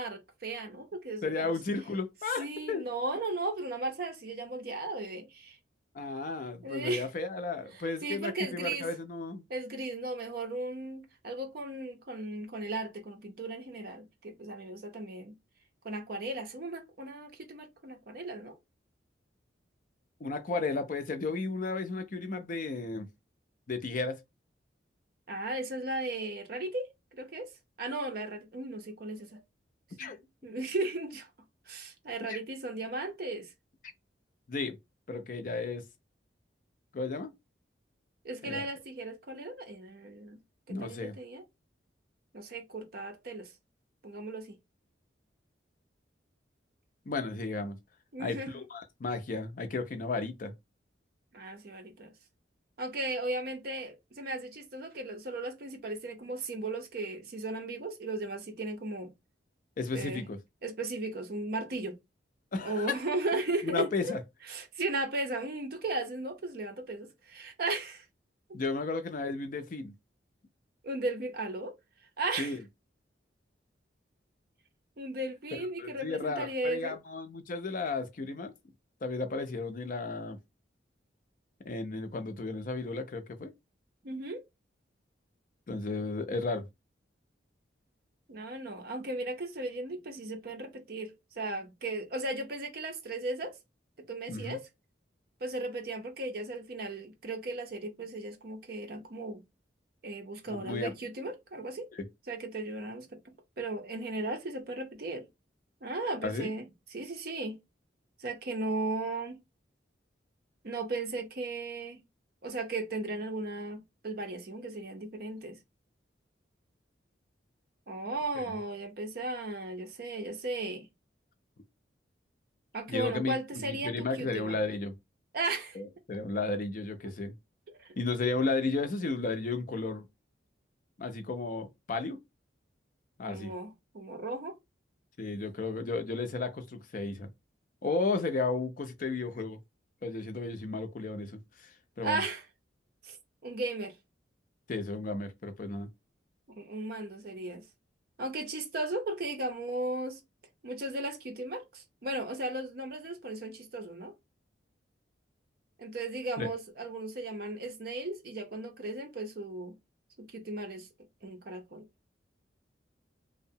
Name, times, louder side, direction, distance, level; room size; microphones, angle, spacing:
voice 1, 0.0-1.5 2.4-5.6 6.6-7.1 7.7-8.9 9.5-15.3 15.8-18.6 25.3-27.5 27.8-29.4 30.0-30.2 30.4-31.3 31.7-33.5 38.2-40.4 40.7-41.4 42.3-43.5 44.0-44.6 48.1-48.6 51.3-52.1 52.8-59.1 59.9-60.3 60.6-62.0 62.6-64.1 64.5-68.0 70.8-71.7 72.2-72.6 75.0-77.0 84.0-84.4 88.3-93.5 94.0-94.7 95.4-99.4 100.0-101.9 102.3-105.3 105.8-107.6 108.2-109.4 110.6-112.0 112.4-115.6 117.9-120.9 122.7-124.6 125.3-125.8 127.0-127.1 127.7-127.9 133.2-134.5 142.0-142.4 143.0-143.2 143.4-144.0 146.5-147.6 148.2-150.2 150.6-154.1 155.8-159.8 160.2-160.9 161.2-161.9, right 2 dB, 55° right, 0.6 m, -36 dB
voice 2, 1.2-2.9 5.9-9.4 20.2-23.1 23.7-24.2 30.0-30.2 32.3-32.4 34.5-34.8 35.1-35.8 36.9-37.3 38.5-38.7 40.7-41.2 47.1-47.8 48.2-50.5 59.8-60.4 62.5-63.0 63.6-64.2 68.5-69.9 72.4-72.6 75.5-78.5 79.0-80.4 81.6-83.5 85.7-86.7 94.3-94.6 100.5-100.9 101.9-102.1 106.2-106.5 118.4-118.5 122.9-124.9 125.7-127.3 128.0-130.0 131.0-132.2 133.2-133.5 135.2-137.3 137.8-139.6 140.0-142.2 144.7-145.9 156.4-156.5, left 3 dB, 45° left, 0.4 m, -34 dB
2.7 x 2.0 x 2.7 m
head